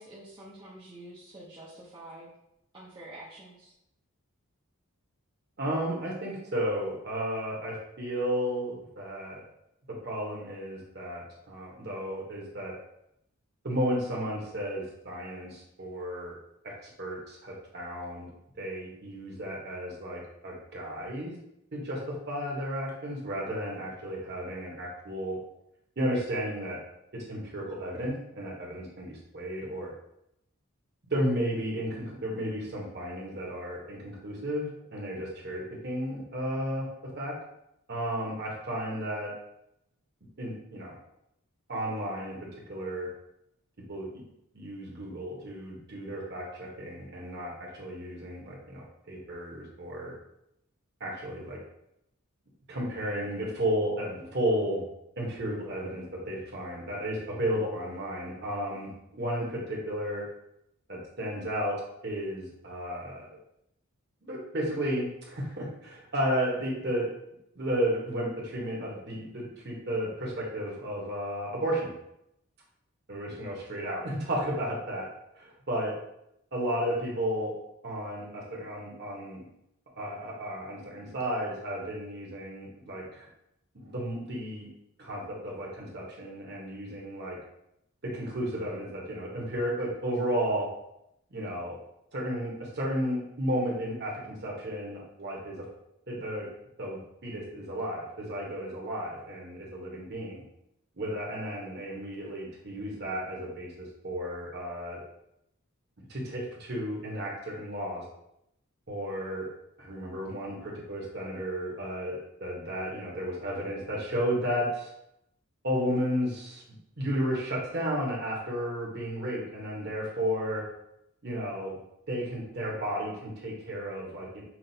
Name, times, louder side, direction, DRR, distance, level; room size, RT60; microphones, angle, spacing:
voice 1, 0.0-2.3 2.7-3.7, right 1 dB, 20° right, -7 dB, 0.6 m, -47 dB
voice 2, 5.6-9.4 10.0-12.7 13.6-16.3 17.0-18.3 18.6-21.4 21.7-22.0 22.3-25.4 26.0-26.8 27.3-29.9 31.1-36.9 37.2-37.3 37.9-39.3 40.4-40.9 41.7-42.4 42.7-43.1 43.9-44.2 44.5-50.2 51.0-51.6 52.7-54.8 55.2-60.2 60.9-61.7 62.0-63.3 64.2-67.1 67.5-71.9 73.1-75.1 75.3-75.9 76.5-77.5 77.8-79.4 80.0-83.3 83.7-84.7 85.0-87.4 88.1-90.7 91.3-91.7 92.1-95.6 96.1-96.4 96.8-100.4 101.0-103.7 104.0-105.0 106.0-108.0 108.9-109.4 109.8-114.9 115.6-116.6 117.0-120.6 121.2-121.8 122.1-124.4, equal, 50° right, -3 dB, 1.1 m, -33 dB
5.8 x 2.5 x 2.7 m, 0.81 s
head